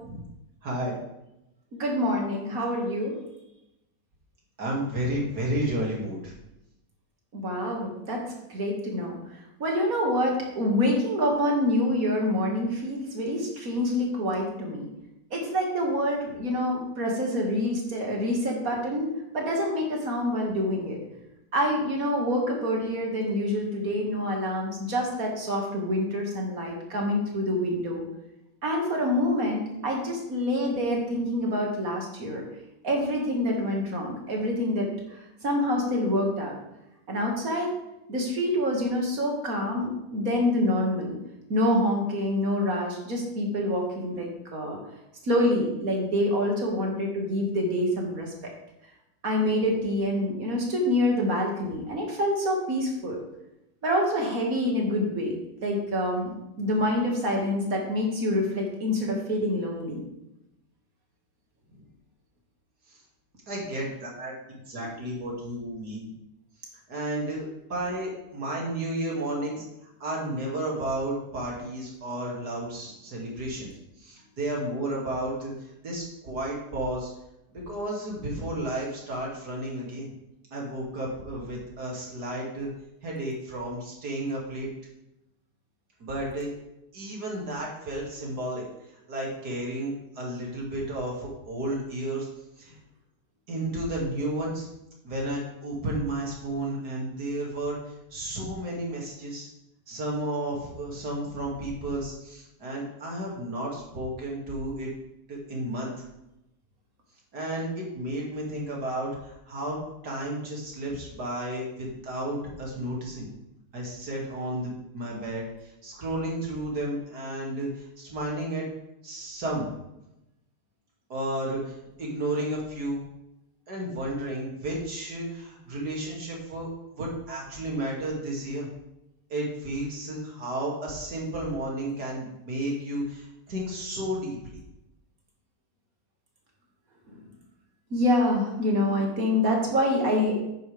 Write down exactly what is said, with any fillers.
Hi, Good morning. How are you? I'm very, very jolly mood. Wow, that's great to know. Well, you know what? Waking up on New Year morning feels very strangely quiet to me. It's like the world, you know, presses a reset, a reset button but doesn't make a sound while doing it. I, you know, woke up earlier than usual today, no alarms, just that soft winter sunlight coming through the window. And for a moment, I just lay there thinking about last year, everything that went wrong, everything that somehow still worked out. And outside, the street was, you know, so calm than the normal. No honking, no rush, just people walking like uh, slowly, like they also wanted to give the day some respect. I made a tea and, you know, stood near the balcony, and it felt so peaceful, but also heavy in a good way, like um, the mind of silence that makes you reflect instead of feeling lonely. I get that exactly what you mean. And uh, by my New Year mornings are never about parties or loud s- celebrations. They are more about this quiet pause because before life starts running again. I woke up uh, with a slight uh, headache from staying up late, but uh, even that felt symbolic, like carrying a little bit of old years into the new ones. When I opened my phone and there were so many messages, some of uh, some from peoples and I have not spoken to it in month, and it made me think about how time just slips by without us noticing. I sat on the, my bed scrolling through them and smiling at some or ignoring a few and wondering which uh, relationship uh, would actually matter this year. It feels uh, how a simple morning can make you think so deeply. Yeah, you know, I think that's why I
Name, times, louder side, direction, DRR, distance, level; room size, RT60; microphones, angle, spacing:
voice 1, 0.6-0.9 4.6-6.3 61.7-61.8 62.9-63.0 63.5-66.1 66.9-69.6 70.0-73.7 74.0-75.5 75.8-77.1 77.5-80.1 80.5-82.7 83.0-84.7 86.0-86.5 86.9-88.6 89.1-92.3 92.6-92.8 93.5-94.7 95.0-97.8 98.1-99.5 99.9-104.9 105.3-105.9 107.3-113.3 113.7-118.7 119.0-119.7 121.1-123.0 123.7-128.7 129.3-134.6, right 1 dB, 85° right, -3 dB, 3.2 m, -32 dB
voice 2, 1.8-3.2 7.3-8.2 8.5-9.1 9.6-14.9 15.3-21.0 21.5-28.1 28.6-32.4 32.8-36.5 37.1-37.7 38.1-41.2 41.5-44.8 45.2-48.3 49.2-53.2 53.8-60.0 64.7-64.9 137.1-137.2 137.9-140.4, left 1 dB, 60° right, 0 dB, 2.6 m, -26 dB
10.5 x 9.1 x 3.5 m, 0.88 s
omnidirectional pair, 1.7 m